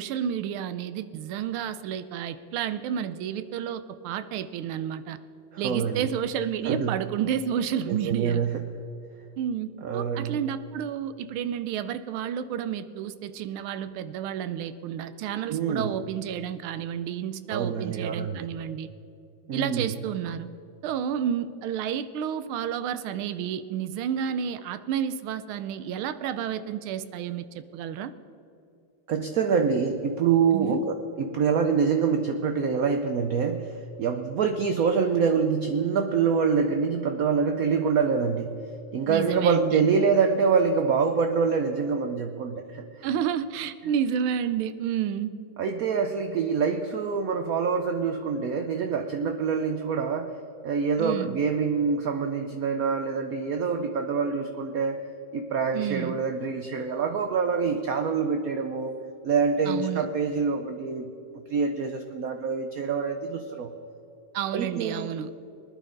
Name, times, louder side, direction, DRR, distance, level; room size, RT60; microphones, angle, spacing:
voice 1, 0.0-5.2 5.6-8.4 9.4-18.9 19.5-20.5 20.8-28.1 30.5-30.8 39.1-39.8 43.0-45.3 51.0-51.4 55.7-56.2 59.7-60.1 64.3-65.3, right 9 dB, 90° right, 13 dB, 1.5 m, -30 dB
voice 2, 5.5-6.1 6.7-7.0 7.9-8.6 9.8-10.4 15.5-16.0 17.5-18.5 19.5-19.9 29.1-38.6 38.9-43.1 45.6-50.4 50.6-55.0 55.3-59.0 59.2-61.1 61.5-63.7 64.5-65.1, right 5 dB, 70° right, 6 dB, 0.8 m, -26 dB
19.5 x 11.5 x 3.9 m, 2.7 s
omnidirectional pair, 2.3 m